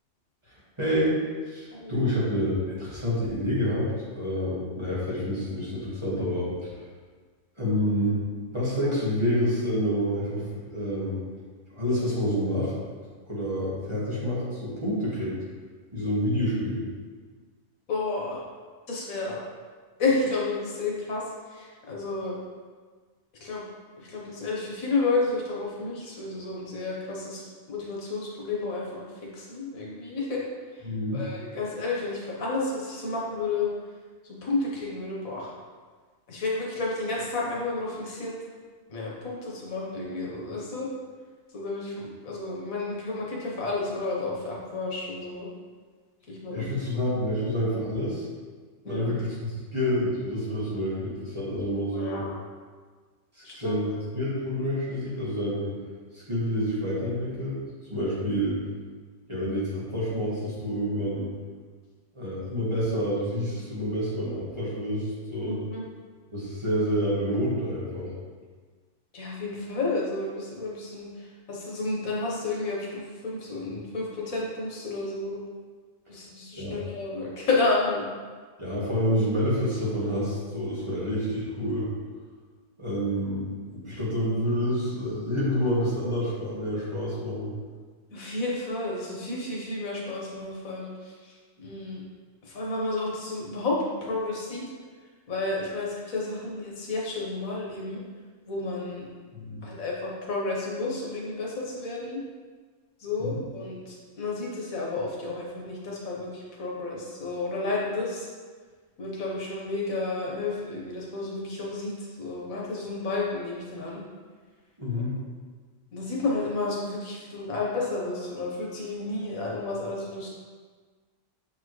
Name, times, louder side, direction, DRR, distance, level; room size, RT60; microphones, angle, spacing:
voice 1, 0.5-1.2 1.4-3.9 4.1-6.7 7.6-8.2 8.5-10.5 10.7-11.2 11.8-12.7 13.3-15.4 15.9-16.8 30.8-31.2 46.5-48.3 48.9-52.2 53.4-55.7 56.1-57.6 57.9-58.6 59.3-61.3 62.1-65.6 66.3-68.1 76.6-76.8 78.6-81.9 82.8-83.4 83.7-87.5 99.3-99.6 103.2-103.4 114.8-115.2, equal, 20° right, -9 dB, 1.8 m, -28 dB
voice 2, 1.7-2.1 17.9-18.4 18.9-19.4 20.0-22.4 23.4-23.6 24.0-27.4 27.7-30.4 30.8-33.7 34.2-35.5 36.3-38.3 38.9-40.9 41.5-45.5 46.3-46.6 48.8-49.1 51.9-52.4 53.4-53.8 65.5-65.8 69.1-75.4 76.1-78.1 88.1-92.0 92.4-94.7 95.3-98.0 98.5-99.0 99.6-102.2 103.0-108.3 109.0-114.0 114.9-115.0 115.9-120.3, left 3 dB, 85° left, -3 dB, 1.6 m, -31 dB
6.5 x 4.7 x 3.2 m, 1.5 s
omnidirectional pair, 1.4 m